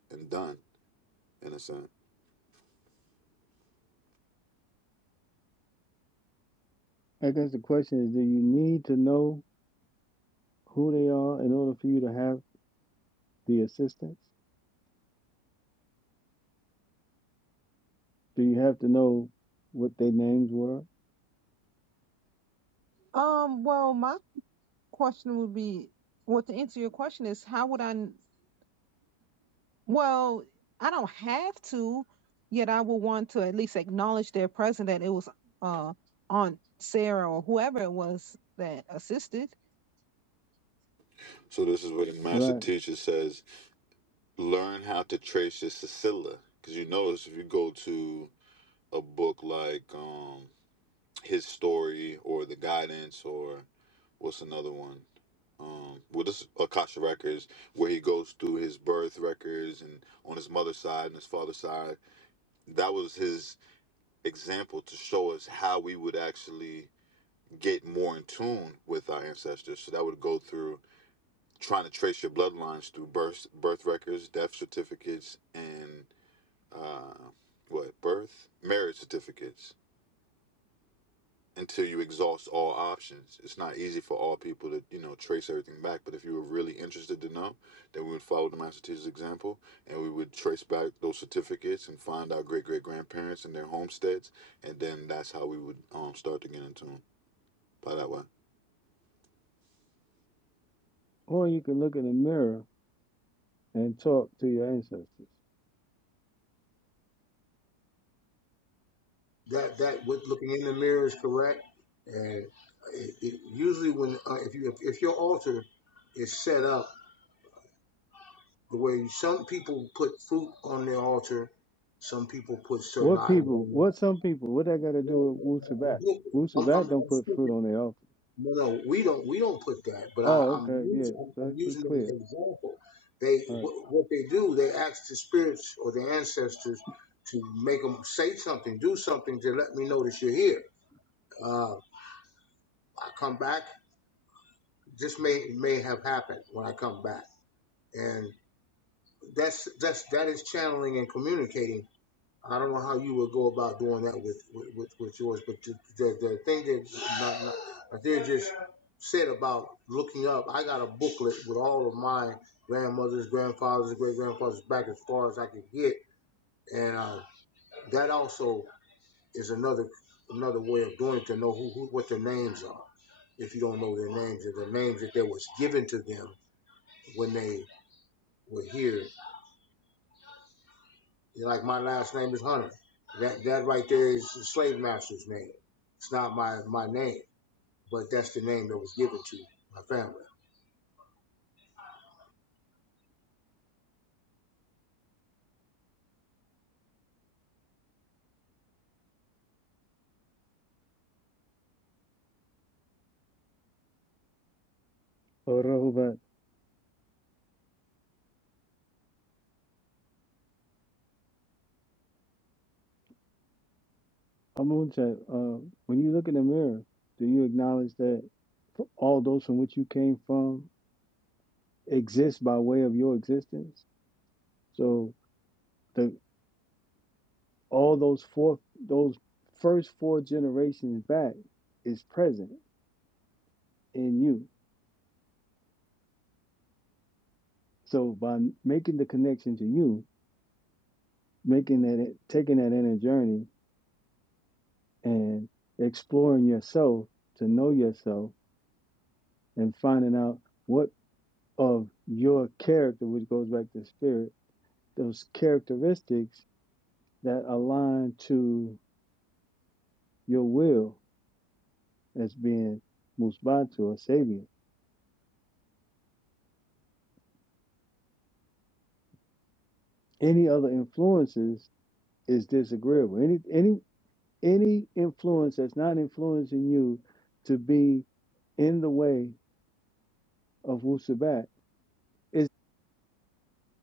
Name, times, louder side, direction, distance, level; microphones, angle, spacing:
voice 1, 0.1-0.6 1.4-1.9 41.2-43.7 44.4-48.3 48.9-50.5 51.2-53.6 54.2-55.0 55.6-62.3 62.7-63.7 64.2-66.9 67.5-70.8 71.6-76.0 76.7-77.3 77.7-79.7 81.6-97.0 97.8-98.3, right 3 dB, 30° right, 2.1 m, -34 dB
voice 2, 7.2-9.4 10.7-12.4 13.5-14.1 18.4-19.3 19.7-20.8 42.3-42.6 101.3-102.6 103.7-105.0 123.0-126.0 126.3-127.9 130.2-132.1 133.5-133.6 205.5-206.2 214.6-216.8 217.2-218.3 218.8-220.7 221.9-223.7 224.8-225.1 226.0-226.2 227.7-229.2 229.6-231.4 231.8-232.6 233.9-234.5 237.9-240.0 241.4-243.5 245.0-245.5 245.8-247.1 247.4-248.3 249.6-250.4 250.7-250.9 251.6-254.3 255.0-256.3 257.2-258.8 260.3-260.9 262.1-262.8 263.2-264.5 270.2-271.6 272.3-273.8 274.4-277.0 277.5-278.0 278.6-279.3 280.6-281.5 282.3-282.5, right 1 dB, 5° left, 0.4 m, -26 dB
voice 3, 23.1-24.2 25.0-25.9 26.3-28.1 29.9-30.5 30.8-32.0 32.5-35.3 35.6-35.9 36.3-38.2 38.6-39.5, right 9 dB, 70° right, 1.8 m, -29 dB
voice 4, 109.5-111.7 112.1-115.7 116.2-117.1 118.1-118.4 118.7-121.5 122.0-123.9 125.0-126.2 126.5-127.5 128.4-140.7 141.3-142.2 143.0-143.8 145.0-147.3 147.9-148.3 149.2-151.9 152.4-166.0 166.7-167.4 167.7-168.8 169.3-170.0 170.3-176.3 176.9-177.8 178.5-179.4 180.2-180.5 181.4-182.8 183.1-185.6 186.0-187.2 187.9-189.5 189.7-190.3 191.8-192.1, left 5 dB, 50° left, 0.7 m, -30 dB
omnidirectional pair, 1.8 m